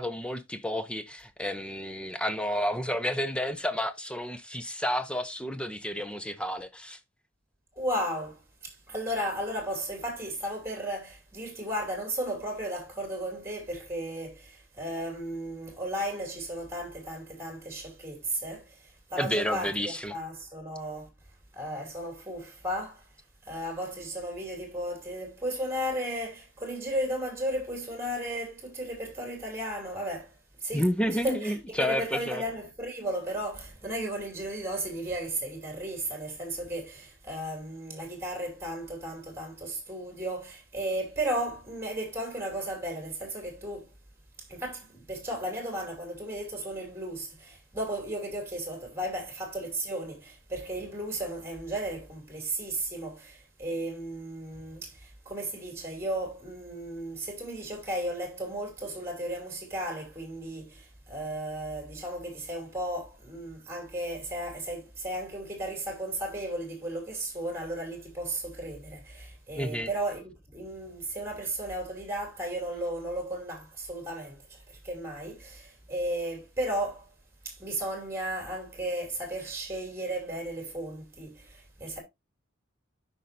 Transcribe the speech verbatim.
molti pochi ehm, hanno avuto la mia tendenza, ma sono un fissato assurdo di teoria musicale. Wow, allora, allora posso, infatti stavo per dirti, guarda, non sono proprio d'accordo con te perché ehm, online ci sono tante, tante, tante sciocchezze, la È maggior vero, è parte in verissimo. realtà sono, eh, sono fuffa. Eh, a volte ci sono video tipo te- puoi suonare con il giro di Do maggiore, puoi suonare tutto il repertorio italiano, vabbè, sì, il Certo, repertorio italiano certo. è frivolo, però non è che con il giro di Do significa che sei chitarrista, nel senso che ehm, la chitarra è tanto tanto tanto studio, e però mi hai detto anche una cosa bella, nel senso che tu, infatti perciò la mia domanda quando tu mi hai detto suono il blues, dopo io che ti ho chiesto, vai beh, hai fatto lezioni, perché il blues è un, è un genere complessissimo. E, mm, come si dice, io mm, se tu mi dici ok, ho letto molto sulla teoria musicale, quindi eh, diciamo che ti sei un po' mm, anche, sei, sei- sei anche un chitarrista consapevole di quello che suona, allora lì ti posso credere. Eh, Mhm. però in- in- se una persona è autodidatta io non lo, non lo condanno assolutamente, cioè perché mai? Eh, però bisogna anche saper scegliere bene le fonti. Nel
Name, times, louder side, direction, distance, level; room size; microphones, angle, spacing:
voice 1, 0.0-7.0 19.2-20.1 30.7-32.4 69.6-69.9, equal, 5° left, 0.6 m, -30 dB
voice 2, 7.7-21.1 21.5-23.0 23.5-30.3 30.6-43.9 44.5-77.1 77.4-82.0, right 1 dB, 10° right, 2.8 m, -35 dB
13.0 x 5.3 x 2.6 m
head